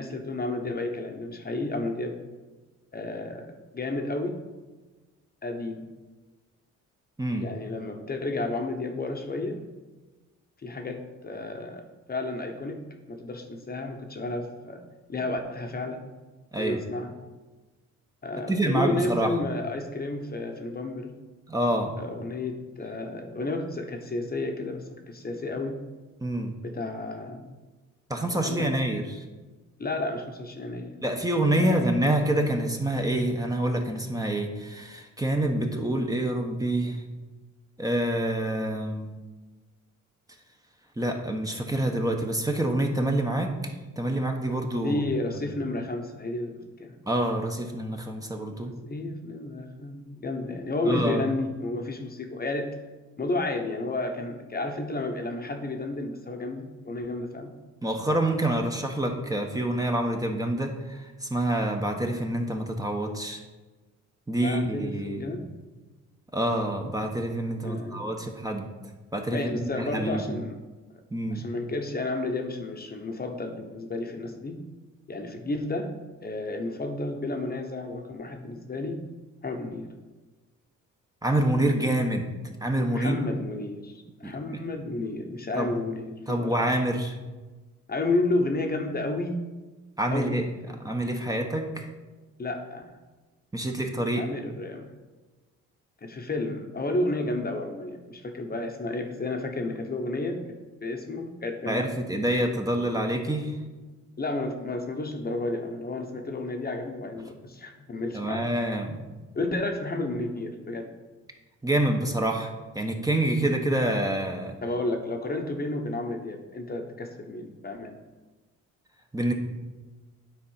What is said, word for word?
الناس اللي بتقول عمرو دياب اي كلام ده مش حقيقي. عمرو دياب آه جامد قوي قديم. امم يعني لما بترجع لعمرو دياب ورا شويه في حاجات آه فعلا ايكونيك ما تقدرش تنساها، ممكن تشغلها في ليها وقتها فعلا تقدر ايوه، تسمعها. آه اتفق معاك اغنيه فيلم بصراحه. ايس كريم في, في نوفمبر. آه، اه. اغنيه آه، اغنيه برضه كانت سياسيه كده بس ما كانتش سياسيه قوي. امم بتاع بتاع خمسة وعشرين اسمها ايه؟ يناير. لا لا مش خمسة وعشرين يناير. لا، في اغنيه غناها كده كان اسمها ايه، انا هقول لك كان اسمها ايه. كانت بتقول ايه يا ربي. آه... لا مش فاكرها دلوقتي، بس فاكر اغنيه تملي معاك. تملي معاك دي برضو. دي رصيف نمرة خمسة هي دي اللي بفتكرها. اه، رصيف من خمسة برضو. رصيف نمرة خمسة جامدة، يعني هو مش اه. بيغني ومفيش موسيقى يعني الموضوع عادي، يعني هو كان عارف انت لما بي... لما حد بيدندن بس هو جامد، اغنية جامدة فعلا. مؤخرا ممكن ارشح لك في اغنيه لعمرو دياب جامده، اسمها بعترف ان انت ما تتعوضش. بعترف دي. كده. اه، بعترف ان انت ما آه، تتعوضش بحد. بعترف ماشي ان بس انت برضه الحبيب. عشان عشان ما انكرش يعني عمرو دياب مش مش المفضل بالنسبة لي في الناس دي، يعني في الجيل ده آه، المفضل بلا منازع ورقم واحد بالنسبة لي عمرو منير. عامر منير جامد، عامر محمد منير. منير محمد منير مش عامر طب منير. طب وعامر. عامر منير له أغنية جامدة أوي عامل أوي. ايه عامل ايه في حياتك؟ لا مشيت لك طريق. عامر كانت في فيلم، هو له أغنية جامدة أوي عموماً، يعني مش فاكر بقى اسمها إيه بس أنا فاكر إن كانت له أغنية كانت باسمه كانت جامدة. عرفت ايديا تضلل عليكي. لا ما ما سمعتوش الدرجة دي، أنا هو أنا سمعت له الأغنية دي عجبتني وبعدين بس ما كملتش معاه. تمام. طب أنت إيه رأيك في محمد منير بجد؟ جامد بصراحة، يعني الكينج كده كده. طب أقول لك لو قارنته بينه وبين عمرو دياب أنت تكسب مين بأمانة؟ بن...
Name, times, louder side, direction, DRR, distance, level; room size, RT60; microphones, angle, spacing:
voice 1, 0.0-2.2 2.9-4.4 5.4-5.9 7.4-9.6 10.6-11.8 12.1-12.8 13.1-14.8 15.1-16.1 16.6-17.2 18.2-21.1 22.0-25.8 26.6-27.5 28.3-28.7 29.8-31.0 31.6-31.8 44.8-46.9 48.8-52.7 53.2-57.6 64.4-64.9 65.2-65.4 67.6-68.1 69.3-70.6 71.3-74.6 75.1-75.9 76.2-79.0 79.4-79.9 82.9-86.6 87.9-89.4 90.1-90.4 90.6-90.8 92.4-92.9 94.2-94.9 96.0-100.4 100.8-101.9 104.2-108.4 109.3-110.9 114.6-118.0, left 2 dB, 30° left, 4 dB, 1.0 m, -31 dB
voice 2, 16.5-16.8 18.5-19.3 21.5-21.9 26.2-26.5 28.1-29.2 31.0-37.0 37.8-39.1 41.0-45.0 47.1-48.7 50.9-51.3 57.8-63.4 64.3-65.4 66.3-68.7 69.1-70.4 71.1-71.5 81.2-82.3 82.6-83.2 84.2-84.6 85.6-85.7 86.3-87.1 90.0-90.5 90.8-91.9 93.5-94.3 101.7-103.6 108.1-109.1 111.6-114.6 119.1-119.3, right 1 dB, 10° right, 2 dB, 1.0 m, -27 dB
9.4 x 4.0 x 5.6 m, 1.2 s
cardioid pair, 90°, 30 cm